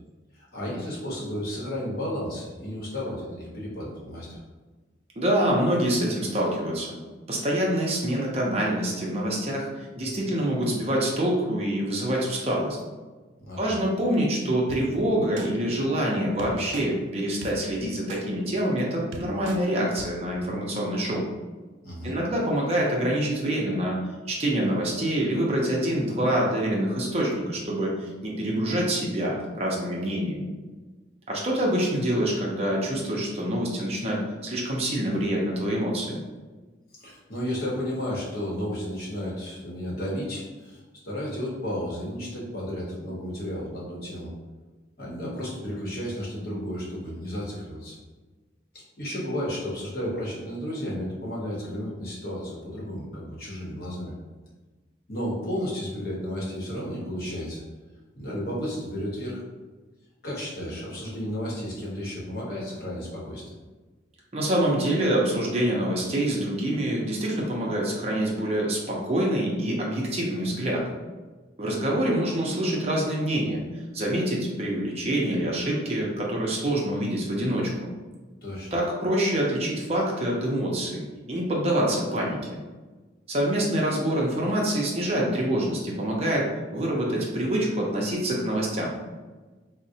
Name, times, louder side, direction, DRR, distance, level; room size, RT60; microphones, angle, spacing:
voice 1, 0.3-4.4 13.4-13.7 21.8-22.1 36.9-44.3 45.0-48.0 48.7-54.1 55.1-57.6 58.2-59.4 60.2-63.5 78.4-78.8, equal, 50° left, -5 dB, 0.9 m, -33 dB
voice 2, 5.2-6.9 7.3-12.8 13.6-21.2 22.0-30.4 31.3-36.2 64.3-70.8 71.6-73.6 73.9-77.7 78.7-82.6 83.3-89.1, right 1 dB, 35° right, -3 dB, 0.5 m, -26 dB
sound 1, 14.7-14.8 15.4-15.5 16.4-16.9 17.4-17.5 18.1-18.2 18.8-18.9 19.1-19.6 20.0-20.1, right 3 dB, 85° right, 0.4 m, -38 dB
3.7 x 2.0 x 2.6 m, 1.3 s
head